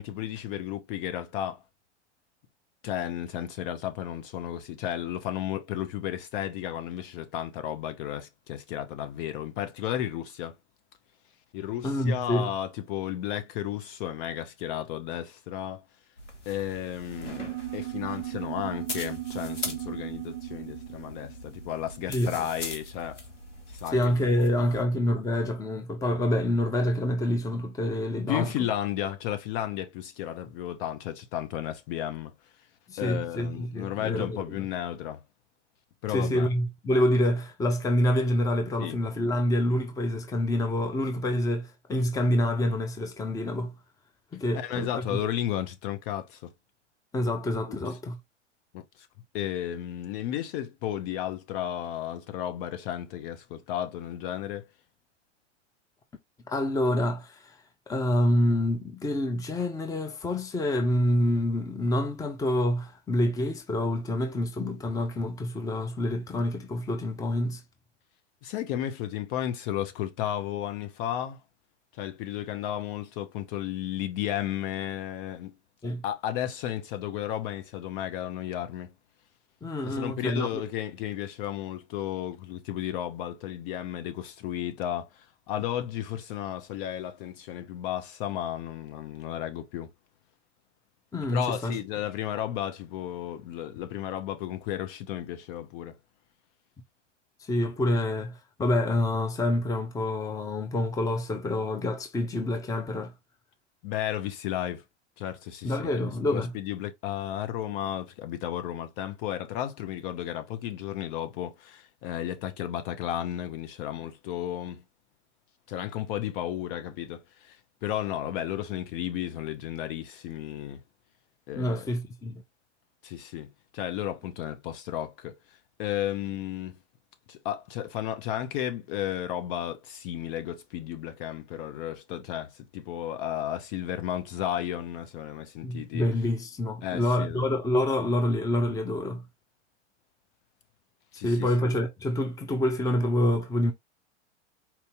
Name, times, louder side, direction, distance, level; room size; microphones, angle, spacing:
voice 1, 0.0-1.6 2.8-10.5 11.5-15.8 16.4-23.2 23.7-24.8 28.3-32.3 33.0-35.2 36.0-36.5 38.8-39.0 44.5-46.5 48.7-48.8 49.3-54.6 68.4-71.4 72.0-75.5 76.0-78.9 79.8-85.1 85.5-89.9 91.3-96.0 103.8-104.8 105.2-114.8 115.7-117.5 117.8-120.8 121.5-121.9 123.0-125.4 125.8-126.8 127.3-136.1 136.8-137.5 141.2-141.5, left 11 dB, 50° left, 1.0 m, -33 dB
voice 2, 11.8-12.5 22.1-22.4 23.9-28.7 32.9-34.7 36.1-43.7 44.3-45.2 47.1-48.2 56.5-57.6 57.9-67.6 75.8-76.0 79.6-80.6 91.1-91.8 97.4-103.1 105.6-106.5 121.5-122.4 135.6-139.2 141.1-143.7, left 1 dB, 10° left, 0.7 m, -27 dB
sound 1, 16.2-24.9, left 3 dB, 80° left, 1.5 m, -41 dB
sound 2, 17.0-23.0, right 19 dB, 40° right, 0.5 m, -38 dB
4.5 x 2.8 x 3.5 m
hypercardioid pair, 95°, 36 cm